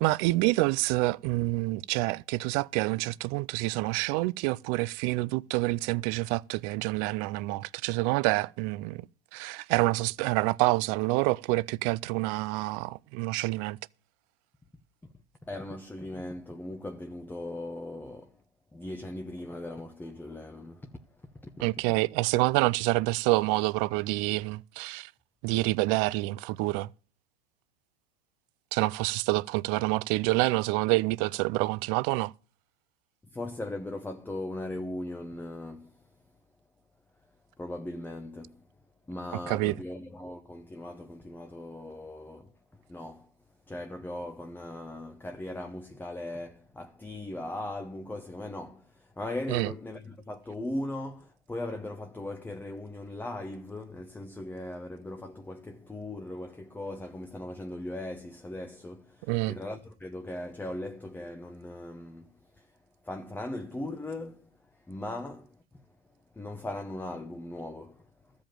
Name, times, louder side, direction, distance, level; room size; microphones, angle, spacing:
voice 1, 0.0-9.0 9.3-13.8 21.6-25.1 25.4-26.9 28.7-32.3 39.5-39.8 49.5-49.7 59.3-59.6, right 21 dB, 45° right, 0.5 m, -27 dB
voice 2, 15.5-18.4 18.7-21.0 21.4-21.5 33.3-36.0 37.6-38.7 39.1-42.5 42.9-43.3 43.7-62.7 63.0-64.5 64.9-65.6 66.3-68.1, left 1 dB, 5° left, 0.8 m, -39 dB
13.5 x 5.2 x 9.0 m
supercardioid pair, 120°, 33 cm